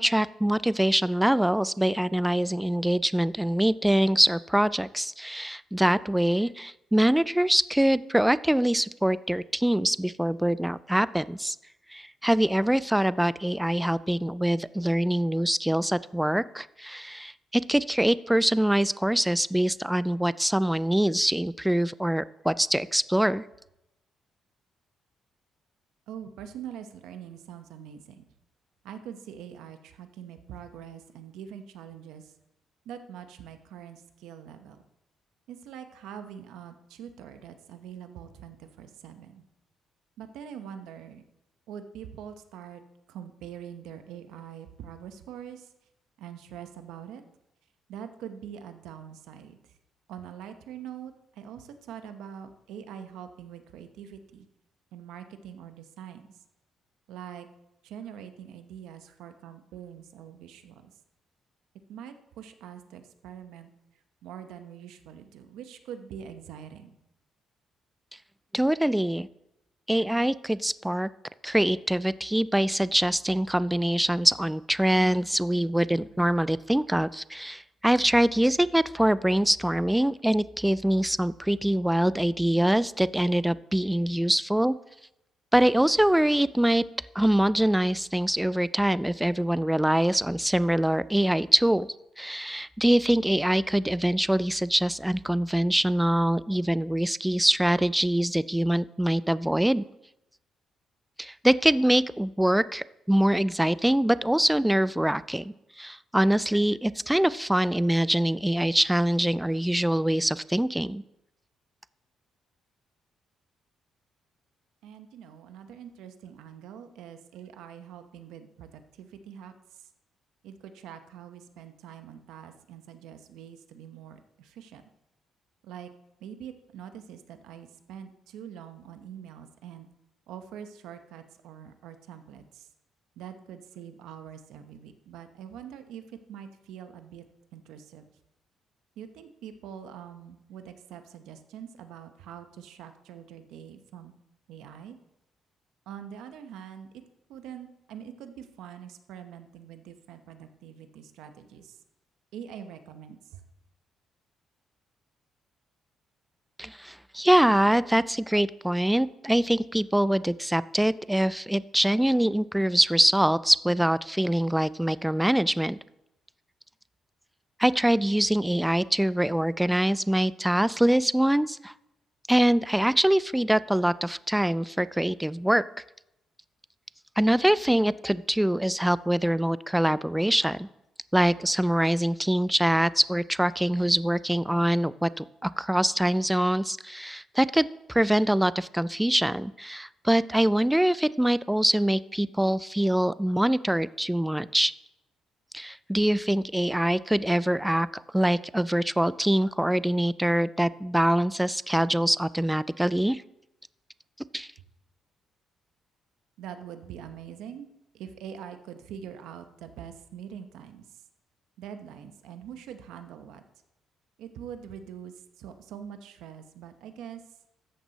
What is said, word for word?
Track motivation levels by analyzing engagement in meetings or projects. That way, managers could proactively support their teams before burnout happens. Have you ever thought about A I helping with learning new skills at work? It could create personalized courses based on what someone needs to improve or what's to explore. Oh, personalized learning sounds amazing. I could see A I tracking my progress and giving challenges that match my current skill level. It's like having a tutor that's available twenty-four seven. But then I wonder, would people start comparing their A I progress scores and stress about it? That could be a downside. On a lighter note, I also thought about A I helping with creativity in marketing or designs, like generating ideas for campaigns or visuals. It might push us to experiment more than we usually do, which could be exciting. Totally. A I could spark creativity by suggesting combinations on trends we wouldn't normally think of. I've tried using it for brainstorming, and it gave me some pretty wild ideas that ended up being useful. But I also worry it might homogenize things over time if everyone relies on similar A I tools. Do you think A I could eventually suggest unconventional, even risky strategies that human might avoid? That could make work more exciting, but also nerve wracking. Honestly, it's kind of fun imagining A I challenging our usual ways of thinking. And you know, another interesting angle is A I helping with productivity hacks. It could track how we spend time on tasks and suggest ways to be more efficient. Like maybe it notices that I spent too long on emails and offers shortcuts or, or templates. That could save hours every week. But I wonder if it might feel a bit intrusive. Do you think people um, would accept suggestions about how to structure their day from A I? On the other hand, it couldn't, I mean, it could be fun experimenting with different productivity strategies. A I recommends. Yeah, that's a great point. I think people would accept it if it genuinely improves results without feeling like micromanagement. I tried using A I to reorganize my task list once, and I actually freed up a lot of time for creative work. Another thing it could do is help with remote collaboration, like summarizing team chats or tracking who's working on what across time zones. That could prevent a lot of confusion. But I wonder if it might also make people feel monitored too much. Do you think A I could ever act like a virtual team coordinator that balances schedules automatically? That would be amazing if A I could figure out the best meeting times, deadlines, and who should handle what. It would reduce so, so much stress, but I guess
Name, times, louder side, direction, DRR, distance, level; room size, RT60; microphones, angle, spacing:
voice 1, 0.0-11.6 11.9-23.4 68.5-69.3 69.9-71.1 71.4-84.7 85.5-86.8 87.1-91.9 92.2-99.9 101.2-111.0 156.6-165.8 167.6-171.7 172.3-175.6 177.2-180.7 181.1-194.7 195.5-203.2 204.3-204.5, right 1 dB, 5° right, 17 dB, 0.3 m, -24 dB
voice 2, 26.1-28.2 28.8-32.3 32.8-34.8 35.5-39.4 40.2-41.2 41.7-42.8 43.1-45.7 46.2-47.2 47.9-49.8 50.1-54.5 54.9-56.4 57.1-57.5 57.8-61.0 61.9-63.7 64.2-67.0 114.8-119.9 120.4-124.8 125.6-125.9 126.2-129.9 130.3-132.7 133.2-137.3 137.5-138.1 139.0-144.1 144.5-145.0 145.9-147.0 147.3-151.8 152.3-153.4 206.4-207.7 207.9-211.0 211.6-213.4 214.2-217.2, right 9 dB, 90° right, 8 dB, 1.0 m, -44 dB
13.5 x 7.9 x 4.1 m, 0.87 s
cardioid pair, 90°, 0 cm